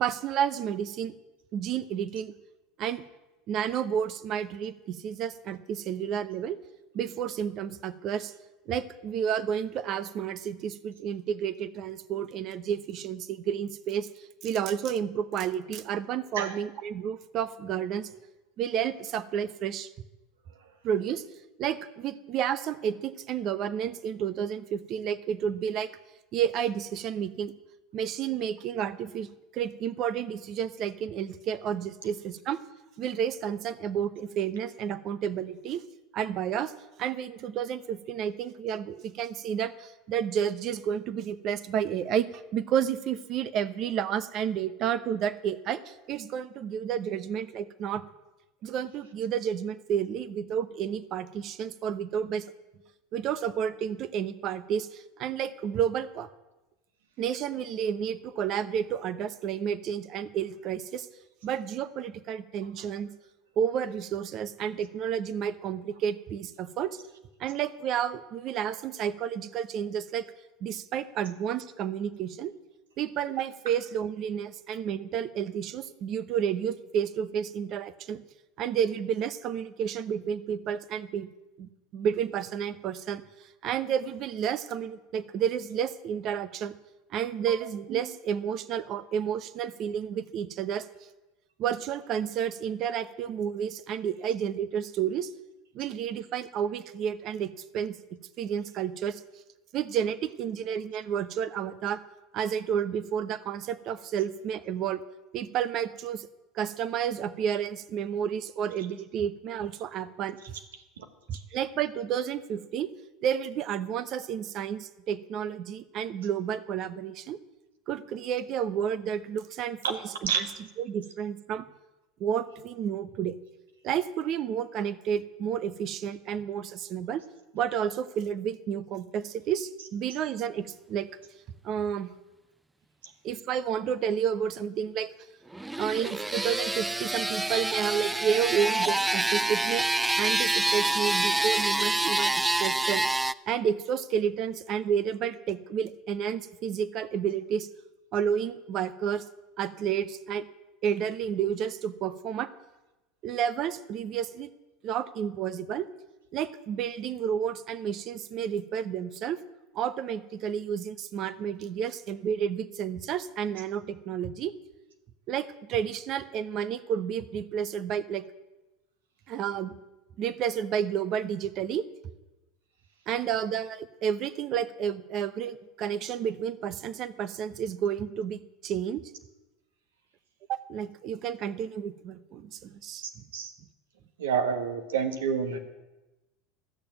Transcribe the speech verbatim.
Personalized medicine, gene editing, and nanobots might treat diseases at the cellular level before symptoms occurs. Like we are going to have smart cities with integrated transport, energy efficiency, green space will also improve quality. Urban farming and rooftop gardens will help supply fresh produce. Like we, we have some ethics and governance in two thousand fifteen, like it would be like AI decision making, machine making artificial create important decisions like in healthcare or justice system will raise concern about fairness and accountability and bias. And we, in two thousand fifteen, I think we are we can see that that judge is going to be replaced by AI, because if we feed every laws and data to that AI, it's going to give the judgment like not, it's going to give the judgment fairly without any partitions or without by without supporting to any parties. And like global co- nation will ne- need to collaborate to address climate change and health crisis, but geopolitical tensions over resources and technology might complicate peace efforts. And like we have we will have some psychological changes, like despite advanced communication, people may face loneliness and mental health issues due to reduced face-to-face interaction, and there will be less communication between peoples and people, between person and person, and there will be less communi- like there is less interaction, and there is less emotional or emotional feeling with each others. Virtual concerts, interactive movies, and A I generated stories will redefine how we create and expense, experience cultures. With genetic engineering and virtual avatar, as I told before, the concept of self may evolve. People might choose customized appearance, memories, or ability. It may also happen. Like by two thousand fifteen, there will be advances in science, technology, and global collaboration could create a world that looks and feels drastically different from what we know today. Life could be more connected, more efficient, and more sustainable, but also filled with new complexities. Below is an ex- like um, if I want to tell you about something like uh, in two thousand fifty, some people may have like their own guesses. It may anticipate move before humans even express them. And exoskeletons and wearable tech will enhance physical abilities, allowing workers, athletes, and elderly individuals to perform at levels previously thought impossible. Like building roads and machines may repair themselves automatically using smart materials embedded with sensors and nanotechnology. Like traditional and money could be replaced by like uh, replaced by global digitally, and uh, the everything like ev- every connection between persons and persons is going to be changed. Like you can continue with your points. Yes. Yeah, uh, thank you.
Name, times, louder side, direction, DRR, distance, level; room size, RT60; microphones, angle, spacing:
voice 1, 0.0-1.1 1.5-2.3 2.8-3.0 3.5-6.6 6.9-8.3 8.7-14.1 14.4-18.1 18.6-19.9 20.8-21.2 21.6-25.9 26.3-27.5 27.9-32.6 33.0-35.8 36.1-36.7 37.0-48.0 48.6-52.5 53.1-56.3 57.2-61.1 61.4-63.1 63.6-67.0 67.4-70.2 70.6-72.5 73.0-78.2 78.6-81.3 81.6-83.2 83.6-86.7 87.1-90.9 91.6-95.3 95.7-98.0 98.4-99.2 99.7-102.0 102.3-105.0 105.3-106.3 106.5-110.4 111.3-112.9 113.2-117.4 117.9-120.5 120.8-121.6 122.2-123.3 123.8-127.2 127.5-131.1 131.6-132.1 133.2-135.1 135.8-139.9 140.2-143.0 143.5-147.7 148.1-149.3 149.6-150.5 150.8-152.5 153.2-154.5 154.8-155.9 156.3-159.4 159.7-164.5 165.3-168.2 169.3-169.7 170.2-171.8 173.1-179.0 180.5-183.2, right 8 dB, 50° right, 15 dB, 0.8 m, -31 dB
sound 1, 135.5-143.3, right 2 dB, 10° right, 0.4 m, -27 dB
voice 2, 183.0-183.5 184.2-185.6, right 7 dB, 85° right, 7 dB, 1.4 m, -28 dB
12.5 x 6.9 x 9.0 m, 1.1 s
hypercardioid pair, 90°, 0 cm